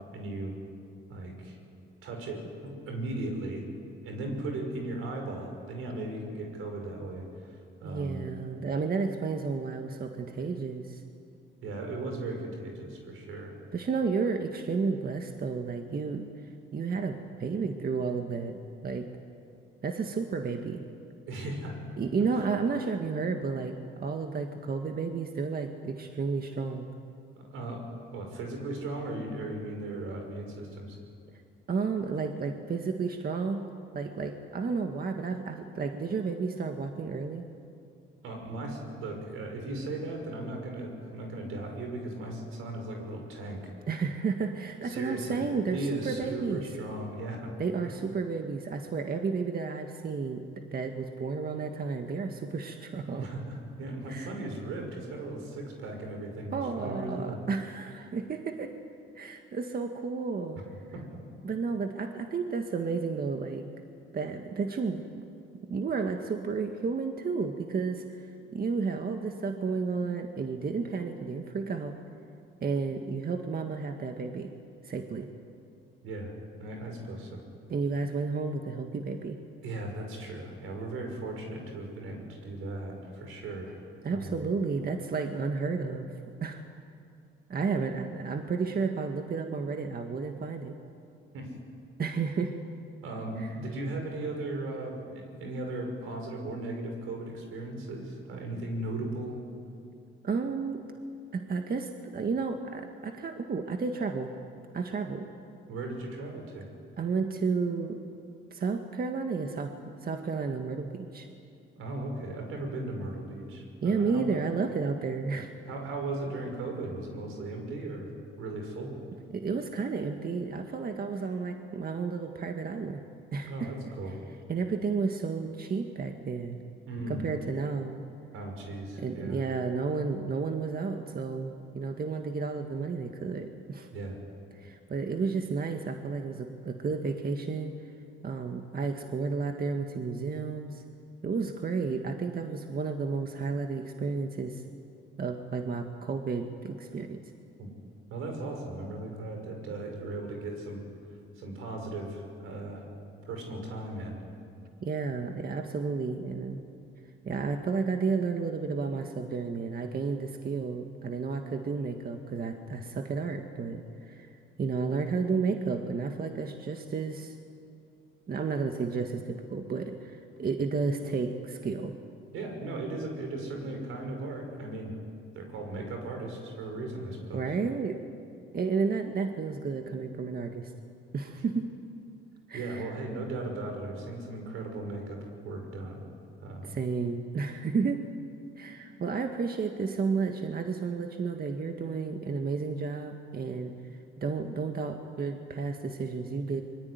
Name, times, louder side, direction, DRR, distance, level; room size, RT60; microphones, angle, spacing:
voice 1, 0.1-0.6 1.1-1.6 2.0-3.7 4.0-8.2 11.6-13.5 21.3-21.8 22.2-22.4 27.4-31.0 38.2-43.6 44.8-47.5 47.8-47.9 53.2-57.4 60.9-61.0 76.0-76.3 76.6-77.4 79.6-83.8 84.1-84.5 91.3-91.5 93.0-99.4 105.7-106.7 111.7-114.3 115.7-118.1 118.4-119.0 123.5-124.2 126.9-127.2 128.3-129.4 133.9-134.2 147.6-147.7 148.1-150.8 151.4-152.8 153.3-154.2 172.3-174.9 175.3-177.5 181.4-181.5 182.5-186.0 186.4-186.8, right 2 dB, 90° right, 3 dB, 5.8 m, -37 dB
voice 2, 7.8-11.0 13.7-16.3 16.7-19.1 19.8-20.8 22.0-26.9 31.7-33.7 33.9-37.5 43.9-46.6 47.6-53.3 54.1-54.3 56.5-58.7 59.2-60.6 61.4-63.7 64.1-65.0 65.7-71.9 72.6-74.5 74.8-75.3 77.7-79.4 84.0-86.1 86.4-86.6 87.5-90.8 92.0-92.5 93.4-93.5 100.2-100.8 101.3-104.3 104.7-105.3 107.0-108.0 108.5-109.7 110.0-111.3 113.8-115.5 119.3-123.0 123.3-123.7 124.5-126.6 127.1-128.0 129.0-133.9 134.6-137.7 138.2-140.8 141.2-144.6 145.2-147.2 154.8-156.6 157.3-164.3 164.6-167.3 168.3-171.9 177.3-178.0 178.5-180.7 181.1-181.7 182.5-182.9 186.6-188.0 188.6-193.7 194.2-196.6, right 4 dB, 45° right, 4 dB, 1.8 m, -32 dB
24.5 x 23.0 x 9.6 m, 2.4 s
cardioid pair, 90°, 21 cm